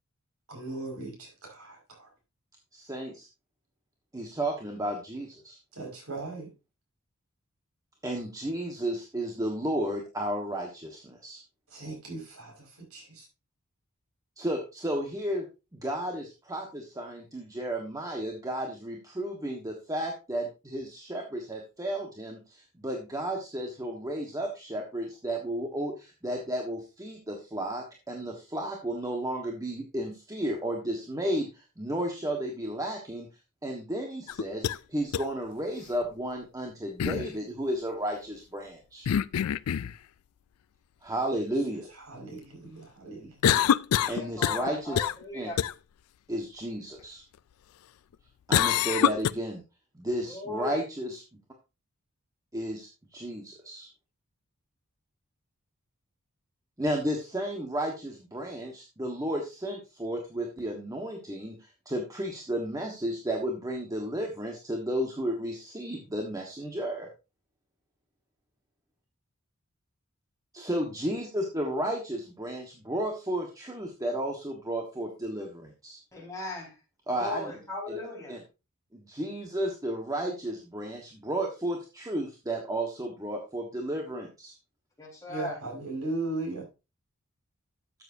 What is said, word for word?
Glory to God. Saints, he's talking about Jesus. That's right. And Jesus is the Lord, our righteousness. Thank you, Father, for Jesus. So, so here God is prophesying through Jeremiah. God is reproving the fact that his shepherds have failed him, but God says he'll raise up shepherds that will that, that will feed the flock, and the flock will no longer be in fear or dismayed, nor shall they be lacking. And then he says he's going to raise up one unto David who is a righteous branch. Hallelujah. Hallelujah. Hallelujah. And this righteous branch is Jesus. I'm going to say that again. This righteous is Jesus. Now, this same righteous branch, the Lord sent forth with the anointing to preach the message that would bring deliverance to those who had received the messenger. So Jesus, the righteous branch, brought forth truth that also brought forth deliverance. Amen. All right. Hallelujah. Jesus, the righteous branch, brought forth truth that also brought forth deliverance. Yes, sir. Yeah. Hallelujah.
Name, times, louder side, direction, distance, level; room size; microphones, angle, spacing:
voice 1, 0.5-2.1 5.7-6.5 11.7-13.3 42.0-43.4 85.3-86.7, right 2 dB, 80° right, 5.5 m, -38 dB
voice 2, 2.7-3.3 4.1-5.6 8.0-11.4 14.4-15.4 15.7-33.3 33.6-39.1 41.0-41.9 44.1-45.0 45.3-45.5 46.3-47.2 48.5-49.6 49.9-51.2 52.5-53.9 56.8-67.1 70.5-76.0 77.1-77.5 77.9-78.0 78.3-78.4 78.9-84.6, right 1 dB, 15° right, 1.4 m, -33 dB
sound 1, 34.3-34.8 35.1-35.2 37.0-37.3 39.1-39.9 43.4-44.7 45.0-45.2 45.6-45.7 48.5-49.3, left 9 dB, 80° left, 0.4 m, -25 dB
voice 3, 44.1-45.6 50.3-50.8 76.1-76.7 77.1-78.4 85.0-85.6, left 2 dB, 15° left, 5.0 m, -37 dB
12.5 x 7.9 x 2.7 m
head